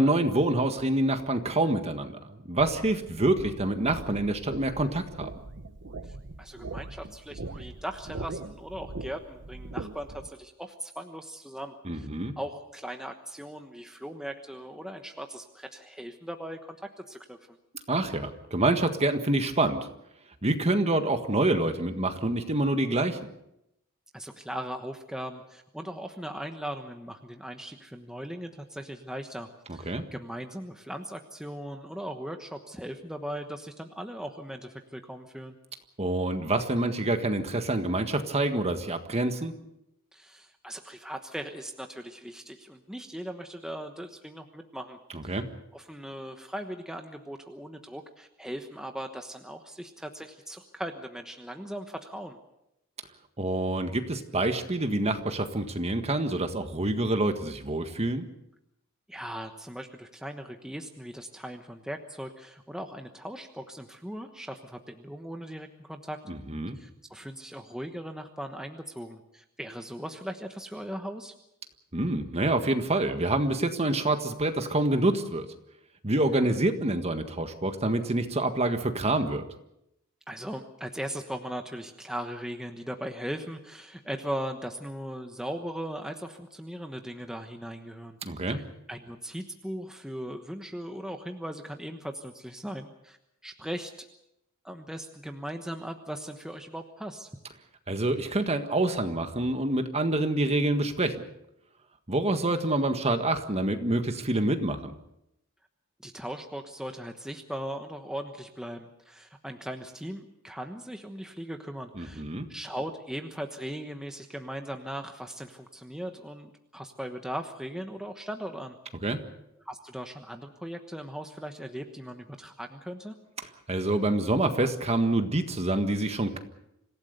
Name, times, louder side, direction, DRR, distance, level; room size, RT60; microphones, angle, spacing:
voice 1, 0.0-5.3 11.8-12.3 17.9-19.8 20.4-23.2 29.8-30.0 36.0-39.5 45.1-45.5 53.4-58.3 66.3-66.8 71.9-75.5 76.0-79.4 88.2-88.6 97.9-101.2 102.1-104.9 112.0-112.5 119.0-119.2 123.7-126.4, right 2 dB, 30° right, 7 dB, 1.6 m, -27 dB
sound 1, 2.6-10.3, right 2 dB, 60° right, 1.0 m, -41 dB
voice 2, 6.0-12.1 12.4-17.6 24.1-35.6 40.1-45.4 45.7-52.4 59.1-66.2 66.7-71.3 76.3-76.6 80.3-88.2 88.5-93.2 93.4-94.1 94.6-97.3 106.0-112.2 112.5-118.8 119.6-123.1, equal, 5° right, 4 dB, 1.2 m, -39 dB
26.5 x 16.5 x 6.8 m, 0.82 s
head